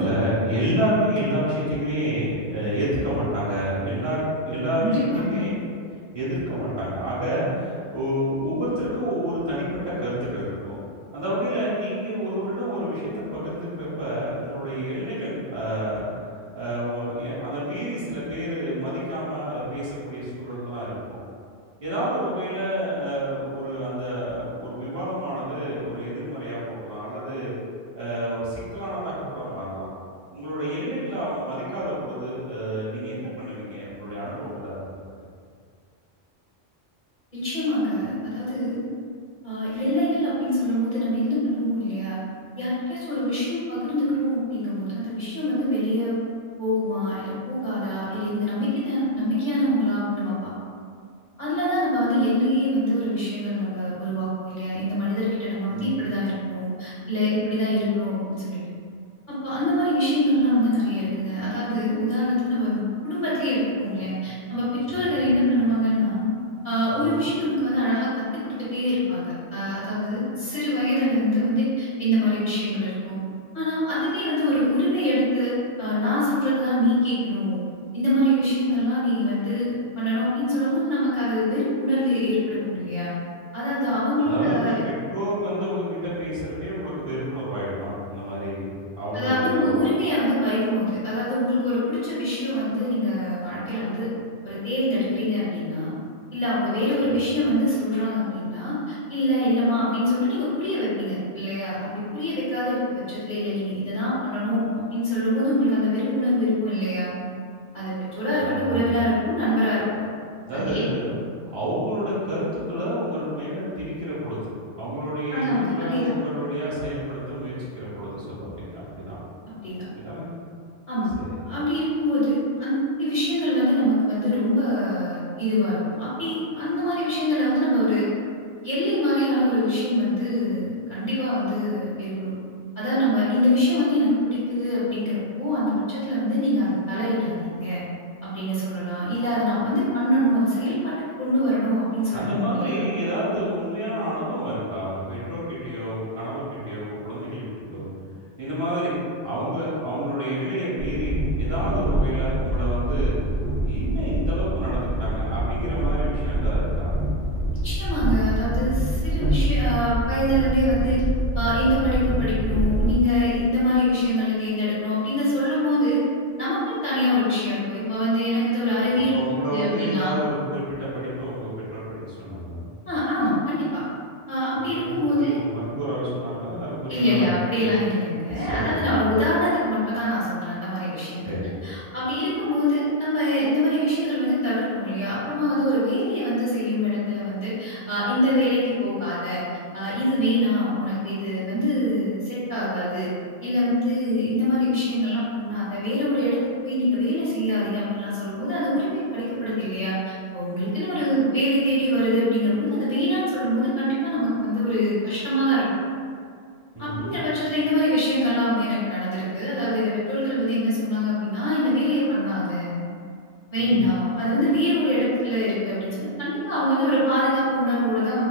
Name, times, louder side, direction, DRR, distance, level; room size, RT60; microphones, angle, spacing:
voice 1, 0.0-5.6 6.1-9.6 10.0-10.8 11.1-16.1 16.5-21.2 21.8-27.5 27.9-29.9 30.3-34.8 55.7-56.0 65.0-65.1 66.9-67.2 84.2-88.7 89.0-89.8 97.0-97.2 108.4-108.9 110.4-111.2 111.4-119.2 119.9-120.3 121.2-121.3 142.1-147.9 148.4-153.2 153.6-156.9 169.1-172.7 174.6-177.7 178.4-179.0 181.3-181.4 206.7-207.1 213.6-213.8, equal, 55° right, -10 dB, 1.3 m, -29 dB
voice 2, 4.7-5.5 37.3-38.8 39.4-42.2 42.5-46.1 46.6-50.5 51.4-58.6 59.3-66.3 66.6-73.2 73.5-77.6 77.9-83.1 83.5-84.8 89.1-94.1 94.4-95.9 96.3-107.1 107.7-110.1 110.5-110.9 115.3-116.1 119.6-119.8 120.9-121.1 121.4-128.1 128.6-132.3 132.8-137.8 138.2-142.9 157.6-161.0 161.3-166.0 166.4-169.2 169.5-170.2 172.9-173.8 174.3-175.4 176.9-189.4 189.7-193.1 193.4-205.7 206.8-212.8 213.5-218.3, equal, 45° left, -10 dB, 1.2 m, -24 dB
Train, 150.8-163.0, right 1 dB, 75° right, 1.0 m, -25 dB
4.8 x 2.0 x 2.3 m, 2.2 s
omnidirectional pair, 1.2 m